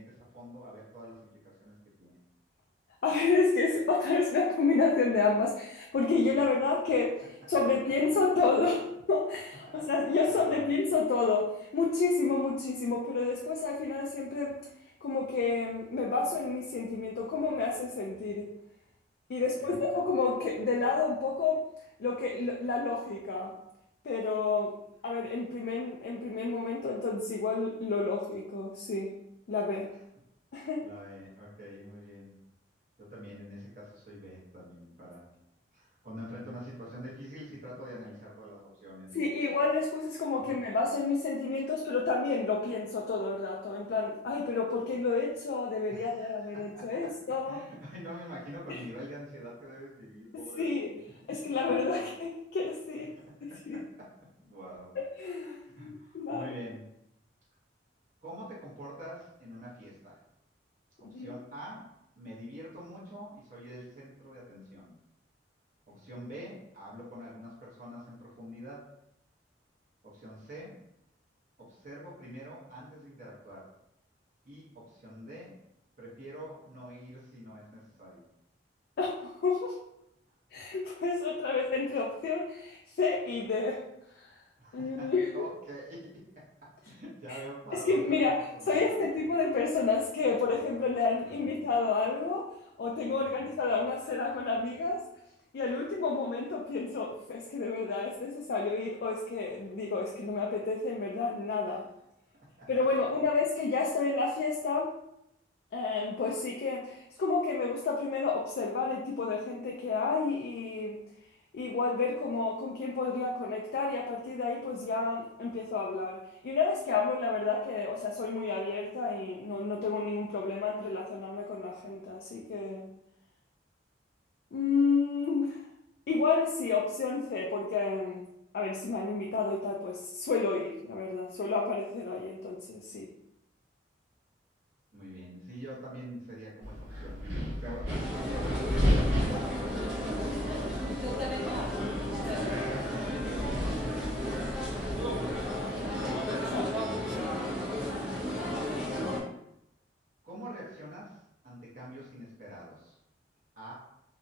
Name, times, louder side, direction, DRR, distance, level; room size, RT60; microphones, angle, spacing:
voice 1, 0.0-2.2 9.7-9.9 10.3-10.6 19.6-19.8 30.8-32.4 33.0-35.3 35.7-39.6 40.3-40.5 45.9-47.1 47.4-51.0 51.6-52.1 53.2-54.2 54.4-55.0 55.5-56.9 58.2-60.2 61.1-64.9 65.9-68.9 70.0-70.8 71.6-73.8 74.4-75.6 76.0-78.2 84.6-89.3 91.2-91.6 93.1-93.4 101.7-101.8 102.6-102.7 134.9-137.2 137.6-141.5 142.1-146.2 148.7-149.1 150.2-153.0 153.6-153.7, equal, 45° right, -7 dB, 0.9 m, -46 dB
voice 2, 3.0-14.6 15.0-18.5 19.3-21.7 22.0-23.5 24.0-24.7 25.0-29.1 29.5-29.9 30.5-30.8 39.1-47.6 50.3-50.9 51.3-53.1 53.7-53.8 55.2-56.5 61.1-61.3 79.0-79.8 80.5-83.8 84.2-84.3 84.7-85.5 87.7-88.4 88.7-92.5 92.8-95.0 95.5-101.8 102.7-105.0 105.7-111.0 111.5-122.9 124.5-125.6 126.1-128.3 128.5-133.1 146.1-146.9 147.2-147.3, left 4 dB, 60° left, -1 dB, 0.3 m, -30 dB
Wind, 136.6-146.1, equal, 85° right, 1.2 m, -34 dB
sound 1, 137.9-149.2, equal, 5° right, 0.5 m, -34 dB
2.7 x 2.2 x 2.6 m, 0.80 s
head